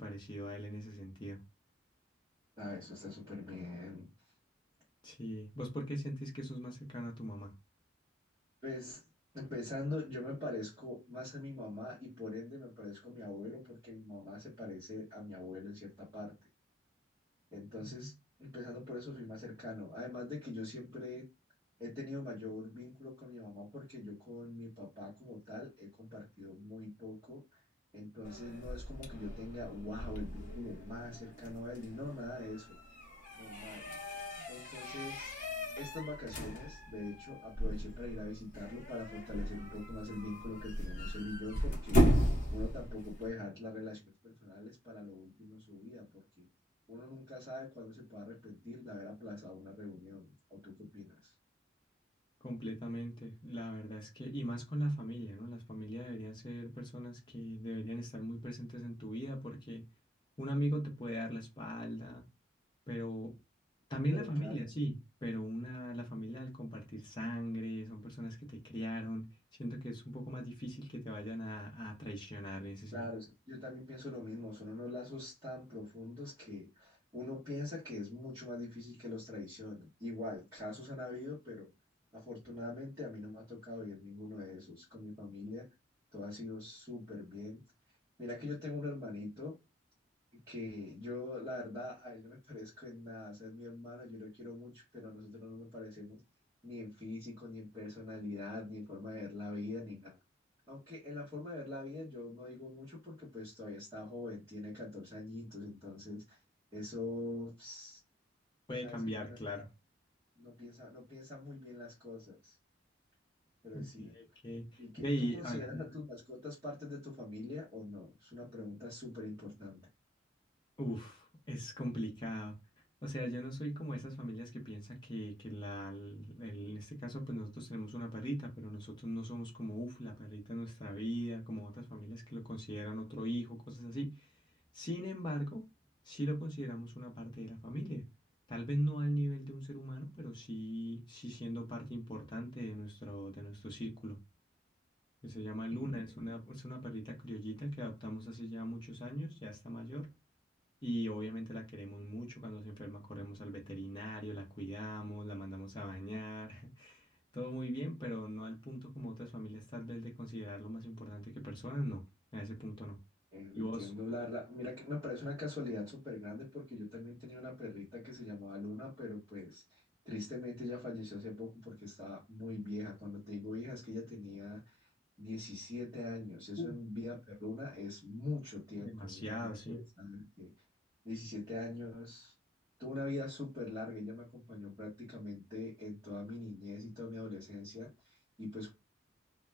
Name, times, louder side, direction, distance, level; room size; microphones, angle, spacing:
voice 1, 0.0-1.4 5.0-7.5 17.8-18.1 52.4-59.8 60.4-62.2 62.9-63.3 63.9-69.2 69.6-73.1 108.7-109.7 113.7-115.8 120.8-122.6 123.0-134.3 134.7-135.6 136.0-138.1 138.5-144.2 145.2-150.1 150.8-157.1 157.3-162.0 162.3-163.0 163.5-163.9 176.6-176.7 178.8-179.8, equal, 25° left, 0.6 m, -40 dB
voice 2, 2.6-4.1 8.6-9.0 9.3-16.3 17.5-18.1 18.4-21.3 21.8-27.6 27.9-32.7 33.3-33.9 34.5-35.3 35.8-42.1 42.5-46.5 46.9-51.3 64.1-64.6 72.9-81.7 82.1-85.7 86.1-87.6 88.2-89.6 90.3-96.2 96.6-100.2 100.7-106.4 106.7-108.0 108.8-109.4 110.4-112.6 113.6-114.1 114.8-119.9 145.7-146.3 163.3-174.9 175.2-180.5 181.0-182.3 182.8-188.7, left 2 dB, 15° right, 0.9 m, -44 dB
sound 1, 28.2-43.3, equal, 45° left, 0.9 m, -36 dB
2.2 x 2.2 x 3.1 m
head